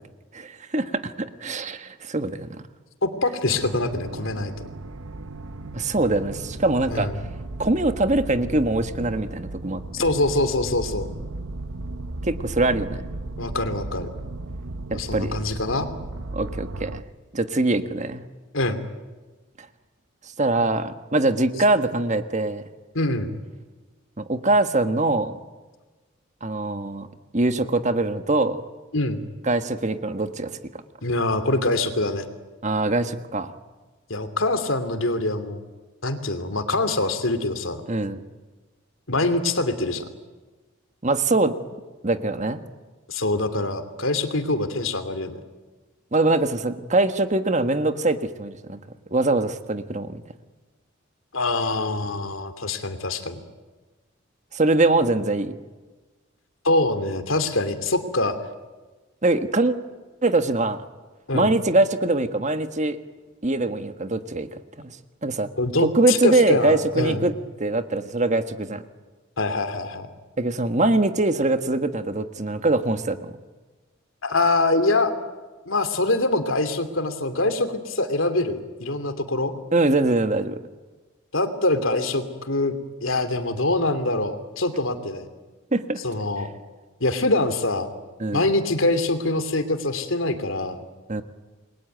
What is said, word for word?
そうだよな。しょっぱくて仕方なくね、米ないと。そうだよな。しかもなんか、うん。米を食べるから肉も美味しくなるみたいなとこもあって、そうそうそうそうそうそ結構それあるよね。う。わかるわかる。まあ、やっぱり。そんな感じかな。オッケーオッケー。じゃあ次へ行くね。うん。そしたら、まあじゃあ実家だと考えて、うん。お母さんの、あのー夕食を食べるのと、うん。外食に行くのどっちが好きか。いやー、これ外食だね。ああ、外食か。いや、お母さんの料理はもう、なんていうの、まあ感謝はしてるけどさ、うん。毎日食べてるじゃん。まあそうだけどね。そう、だから、外食行こうがテンション上がるよね。まあでもなんかさ、さ外食行くのがめんどくさいって人もいるじゃん。なんか、わざわざ外に行くのもみたいな。あー、確かに確かに。それでも全然いい。そうね、確かに。そっか。だから考えてほしいのは、毎日うん。外食でもいいか、毎日家でもいいのか、どっちがいいかって話。なんかさ、特どっちかした別で外ら、食に行くっうん。てなったらさ、それは外食じゃん。はいはいはいはい。だけどその毎日それが続くってなったらどっちなのかが本質だと思う。ああ、いや、まあ、それでも外食かな。その外食ってさ、選べるいろんなところうん、全然全然大丈夫。だったら外食、いや、でもどうなんだろう。ちょっと待ってね。その、いや、普段さ、毎うん、日外食の生活はしてないから、うん。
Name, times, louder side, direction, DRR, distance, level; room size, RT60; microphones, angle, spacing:
voice 1, 0.3-2.6 5.7-7.1 7.6-9.8 12.2-13.0 14.9-15.5 16.3-17.0 17.3-18.3 20.4-22.6 24.2-25.4 26.4-27.1 27.3-28.6 29.5-30.6 32.6-33.5 37.9-38.2 41.0-41.5 42.0-42.6 46.1-48.8 49.1-50.2 54.5-55.5 59.2-59.8 60.2-60.8 61.3-63.0 63.4-65.0 65.2-65.5 65.8-67.3 67.6-68.8 70.4-73.3 79.7-80.6 85.7-86.0 88.2-88.5 91.1-91.2, right 2 dB, 35° right, 9 dB, 1.5 m, -23 dB
voice 2, 3.0-4.5 6.9-7.2 9.9-11.1 13.4-14.1 14.9-15.9 18.5-18.8 22.9-23.4 28.9-29.2 31.0-32.3 34.1-35.6 36.0-37.8 39.1-40.1 43.1-45.3 51.3-53.4 56.6-58.4 61.3-61.5 65.6-67.2 69.4-70.1 74.2-75.1 75.7-79.5 81.3-82.8 83.0-85.3 86.0-86.5 87.0-87.9 88.3-90.8, left 2 dB, 75° left, 10 dB, 2.9 m, -24 dB
sound 1, 3.5-17.0, right 2 dB, 75° right, 1.0 m, -35 dB
29.0 x 22.5 x 9.2 m, 1.3 s
head